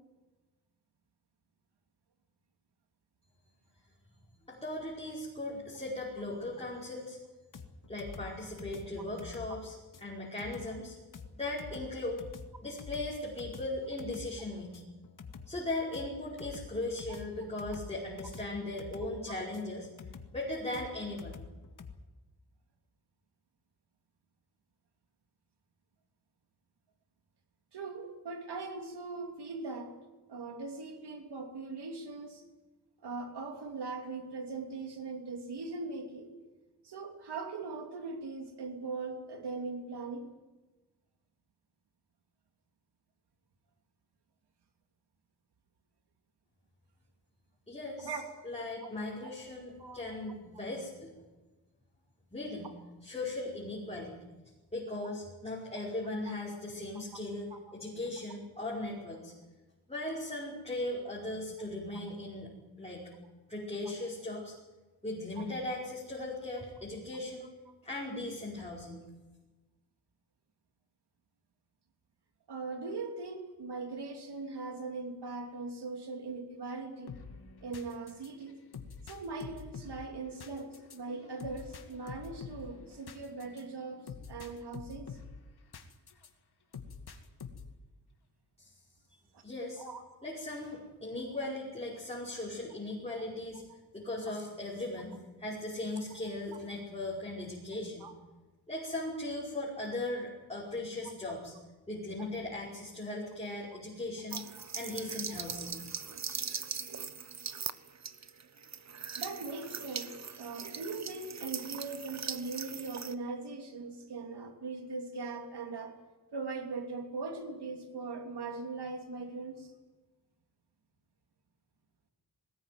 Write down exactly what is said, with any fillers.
Authorities could set up local councils, like participatory workshops and mechanisms that include displaced people in decision making. So, their input is crucial because they understand their own challenges better than anyone. True, but I also feel that uh, disciplined populations uh, often lack representation in decision making. So, how can authorities involve them in planning? Yes, like migration can west widen social inequality because not everyone has the same skill, education, or networks. While some crave others to remain in like precarious jobs with limited access to healthcare, education, and decent housing. Uh, do you think migration has an impact on social inequality in uh, cities? Some migrants lie in slums while others manage to secure better jobs and housings. Yes, like some inequality, like some social inequalities, because of everyone has the same skill, network, and education. Like some too for other uh, precious jobs with limited access to healthcare, education, and decent housing. That makes sense. Uh, do you think N G Os and community organizations can uh, bridge this gap and uh, provide better opportunities for marginalized migrants?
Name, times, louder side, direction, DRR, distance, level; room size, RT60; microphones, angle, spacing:
voice 1, 4.5-7.2 7.9-11.0 11.4-12.2 12.6-14.8 15.5-19.9 20.3-21.4 47.7-48.1 48.4-51.1 52.3-52.7 53.0-54.1 54.7-59.3 59.9-62.5 62.8-63.1 63.5-64.6 65.0-67.5 67.8-69.1 88.6-88.7 89.4-89.9 90.2-93.6 93.9-98.1 98.7-101.5 101.9-104.4 104.7-105.7, left 2 dB, 15° left, -5 dB, 5.2 m, -38 dB
sound 1, 7.5-21.9, left 5 dB, 50° left, 2.1 m, -48 dB
voice 2, 27.7-29.9 30.3-32.4 33.0-36.3 36.8-40.3 48.0-48.3 48.8-48.9 49.2-49.3 49.8-50.0 57.5-57.6 65.4-65.5 72.5-77.1 77.6-78.6 79.1-85.2 89.3-89.4 89.8-90.0 98.0-98.1 104.3-104.7 105.5-105.6 109.1-115.9 116.3-119.7, right 3 dB, 80° right, 5 dB, 3.0 m, -40 dB
sound 2, 77.1-86.3 86.7-87.8, left 5 dB, 70° left, 2.3 m, -47 dB
sound 3, 104.3-113.1, right 6 dB, 45° right, 1.1 m, -40 dB
21.0 x 18.0 x 9.5 m, 1.2 s
wide cardioid pair, 110°, 39 cm